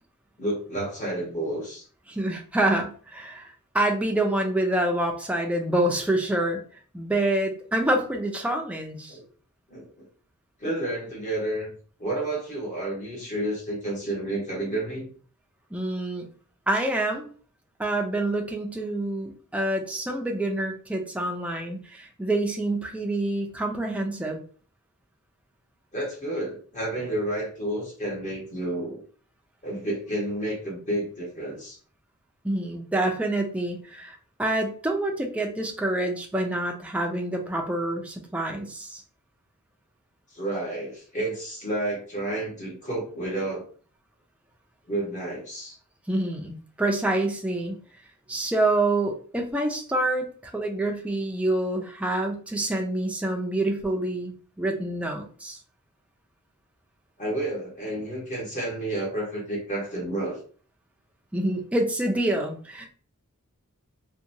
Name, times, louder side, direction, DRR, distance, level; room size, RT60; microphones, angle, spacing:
voice 1, 0.4-1.8 9.1-9.2 9.7-10.1 10.6-11.7 12.0-15.1 25.9-29.0 29.6-31.8 40.3-43.7 44.9-45.8 57.2-60.4, right 1 dB, 35° left, -3 dB, 1.0 m, -30 dB
voice 2, 2.1-6.6 6.9-9.2 15.7-16.3 16.7-17.3 17.8-24.4 32.4-39.0 46.1-47.8 48.3-55.6 61.3-62.9, right 1 dB, 5° right, 1 dB, 0.4 m, -27 dB
2.8 x 2.2 x 2.6 m, 0.43 s
head